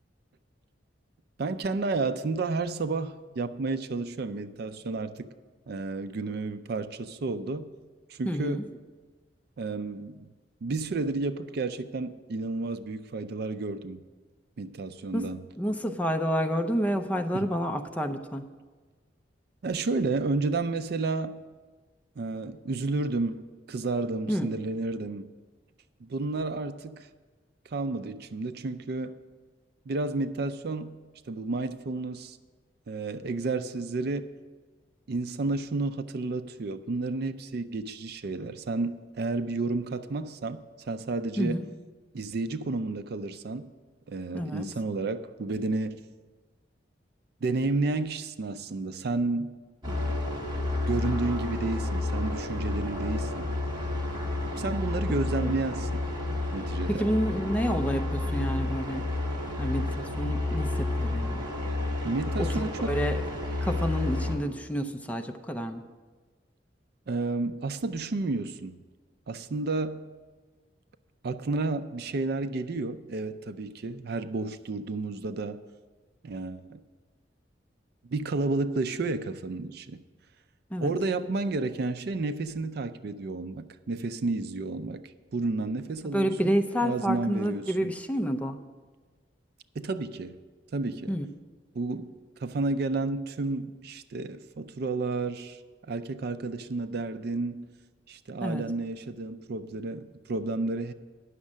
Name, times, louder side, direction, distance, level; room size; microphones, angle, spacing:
voice 1, 1.4-5.3 5.7-7.7 8.1-8.6 9.6-10.3 10.6-14.0 14.6-15.4 17.3-17.5 19.6-21.4 22.2-25.3 26.0-27.1 27.7-29.2 29.9-31.0 31.3-32.4 32.9-34.3 35.1-41.7 42.1-43.7 44.1-46.0 47.4-49.6 49.9-50.0 50.8-53.5 54.6-56.1 56.5-57.1 62.0-63.0 67.1-68.8 69.3-70.1 71.2-75.6 76.2-76.8 78.1-80.0 80.8-86.5 86.8-87.9 89.8-90.4 90.7-91.2 91.7-92.1 92.4-95.6 95.9-97.7 98.1-100.9, right 3 dB, 60° right, 0.4 m, -31 dB
voice 2, 8.2-8.6 15.1-15.3 15.6-18.5 24.3-24.5 41.4-41.6 44.3-44.7 55.4-55.5 56.9-59.0 59.6-61.4 62.4-63.2 63.6-65.8 80.7-80.9 86.1-88.6 91.1-91.3 98.4-98.6, equal, 10° left, 0.5 m, -29 dB
sound 1, 49.8-64.4, left 2 dB, 25° right, 1.6 m, -30 dB
9.7 x 6.5 x 7.3 m
head